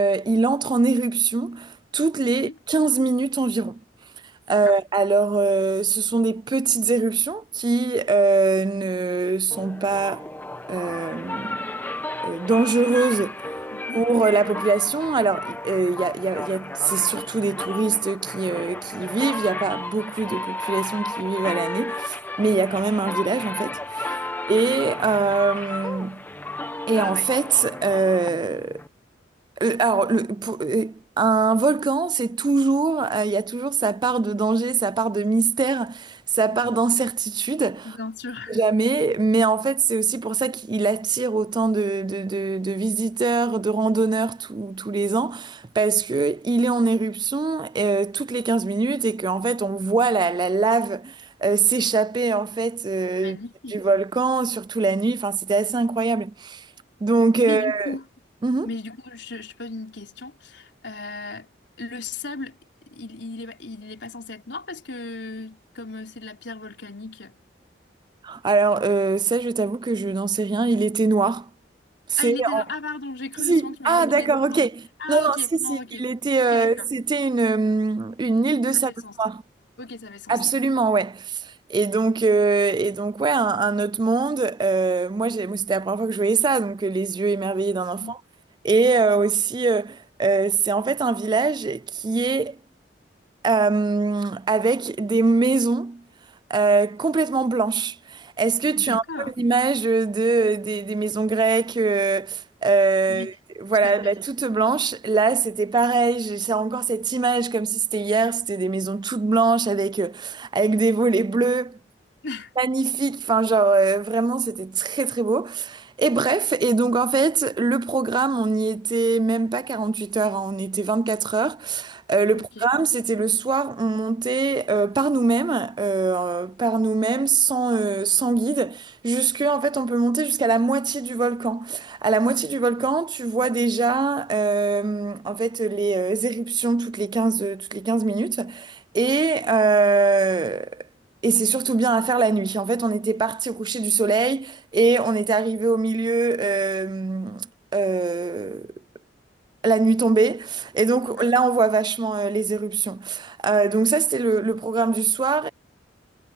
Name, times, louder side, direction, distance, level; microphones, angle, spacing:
voice 1, 0.0-3.8 4.5-10.2 10.7-11.7 12.2-13.6 13.9-26.2 26.9-28.8 29.6-37.9 38.5-53.4 53.7-56.7 57.0-58.0 58.4-58.7 68.2-71.5 72.1-72.6 73.4-74.8 75.1-75.4 75.7-78.9 79.2-79.4 80.3-88.2 88.6-92.6 93.4-96.0 96.5-103.3 103.6-111.8 112.6-140.9 141.2-147.5 147.7-148.7 149.6-155.5, right 4 dB, 25° right, 0.3 m, -22 dB
sound 1, 9.5-28.9, left 2 dB, 10° left, 1.2 m, -33 dB
voice 2, 13.7-14.0 36.5-36.8 37.8-38.6 53.2-53.8 57.4-58.0 58.6-61.5 61.8-62.6 62.9-67.4 72.2-74.6 75.0-76.1 76.5-76.9 78.7-79.2 79.8-80.4 87.9-88.1 98.7-99.4 103.1-103.3 103.8-104.1 112.2-112.5 122.3-122.6 151.0-151.2, left 3 dB, 75° left, 3.7 m, -35 dB
head